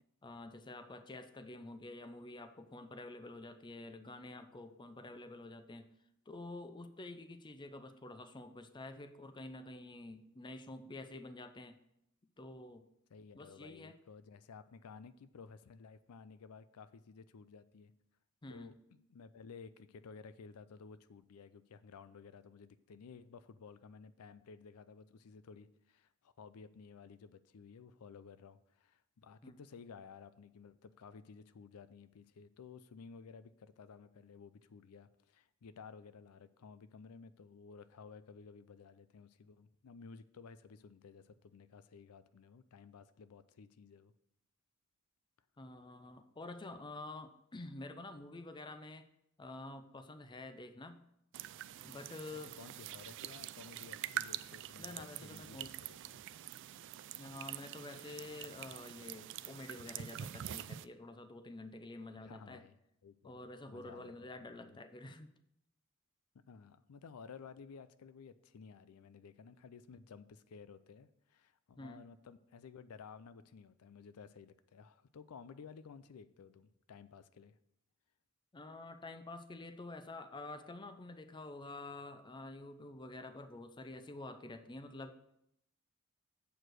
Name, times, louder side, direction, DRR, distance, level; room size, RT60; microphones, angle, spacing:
voice 1, 0.2-5.9 6.3-11.8 12.4-12.9 13.3-14.0 18.4-18.7 29.4-29.6 45.6-49.1 49.4-51.0 51.8-52.5 54.8-55.7 57.2-62.6 63.2-65.3 71.8-72.0 78.5-85.2, left 2 dB, 20° left, 9 dB, 0.5 m, -48 dB
voice 2, 13.1-17.9 18.5-44.1 52.4-56.2 62.2-62.7 63.0-64.8 66.5-77.6, left 5 dB, 80° left, 14 dB, 0.4 m, -55 dB
sound 1, 51.3-60.8, right 11 dB, 55° right, 0.3 m, -45 dB
7.9 x 4.7 x 6.3 m, 0.78 s
head